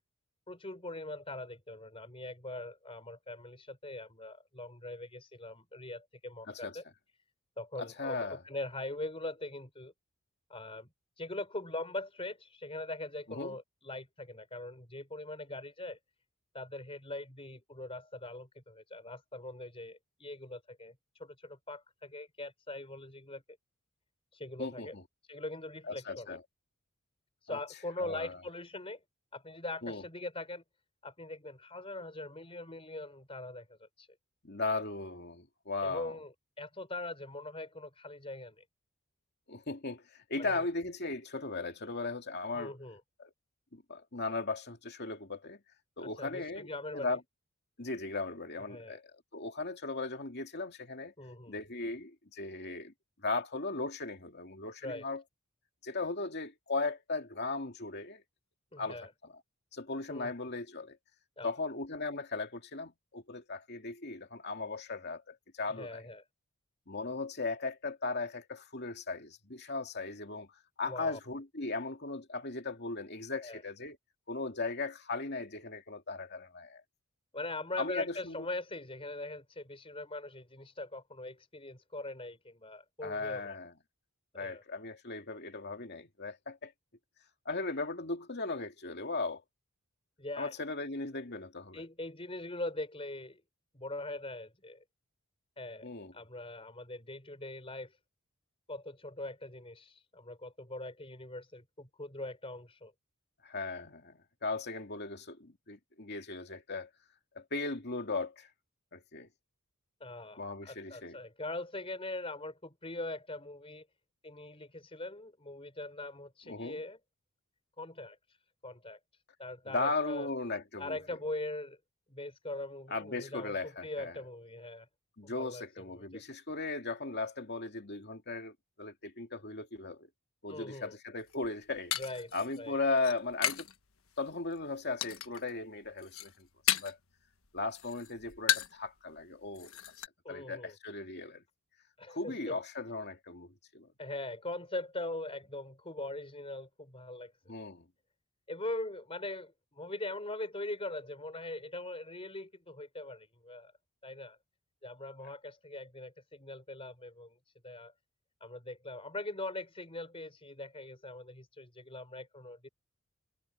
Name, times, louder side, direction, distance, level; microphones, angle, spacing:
voice 1, 0.5-6.8 7.6-9.9 10.5-10.9 11.2-16.0 16.5-20.9 21.2-23.4 24.3-24.9 25.3-26.4 27.4-29.0 29.3-30.6 31.0-34.1 35.8-36.3 36.6-38.5 40.5-40.7 42.5-43.0 46.0-47.1 48.7-49.0 51.2-51.5 54.8-55.0 58.7-59.1 60.1-60.3 61.4-61.5 65.7-66.2 70.8-71.2 73.4-73.6 77.3-83.6 84.3-84.6 90.2-90.5 91.7-93.4 93.7-94.8 95.6-98.0 98.7-102.9 110.0-113.8 114.2-117.0 117.8-118.2 118.6-119.0 119.4-120.3 120.8-121.8 122.1-124.9 125.2-126.2 130.5-130.9 132.0-132.3 132.6-132.8 140.2-140.7 142.0-142.6 144.0-147.3 148.5-153.7 154.0-154.4 154.8-157.3 157.6-157.9 158.4-162.7, left 2 dB, 25° left, 5.0 m, -42 dB
voice 2, 6.5-6.8 7.8-8.4 13.3-13.6 24.6-25.0 25.9-26.4 27.5-27.6 28.0-28.4 29.8-30.0 34.4-36.2 39.5-42.7 43.2-43.3 43.7-45.6 46.0-46.7 46.9-47.2 47.8-51.1 51.5-52.9 53.2-55.2 55.8-58.2 58.8-59.3 59.7-61.0 61.4-66.0 66.9-70.5 70.8-74.0 74.3-76.8 77.8-78.5 83.0-83.7 84.3-86.7 87.5-89.4 90.4-91.8 95.8-96.1 103.4-106.9 107.4-108.5 108.9-109.3 110.4-111.2 116.5-116.8 119.7-121.0 122.9-124.2 125.2-130.1 130.4-131.9 132.3-133.7 134.2-136.5 136.7-137.0 137.5-139.8 140.3-141.4 142.1-143.9 147.5-147.9, left 3 dB, 45° left, 2.5 m, -37 dB
sound 1, 131.2-133.8 134.1-134.6 135.0-135.5 135.8-137.1 137.4-138.9 139.2-139.3 139.5-140.1, left 11 dB, 65° left, 1.4 m, -34 dB
head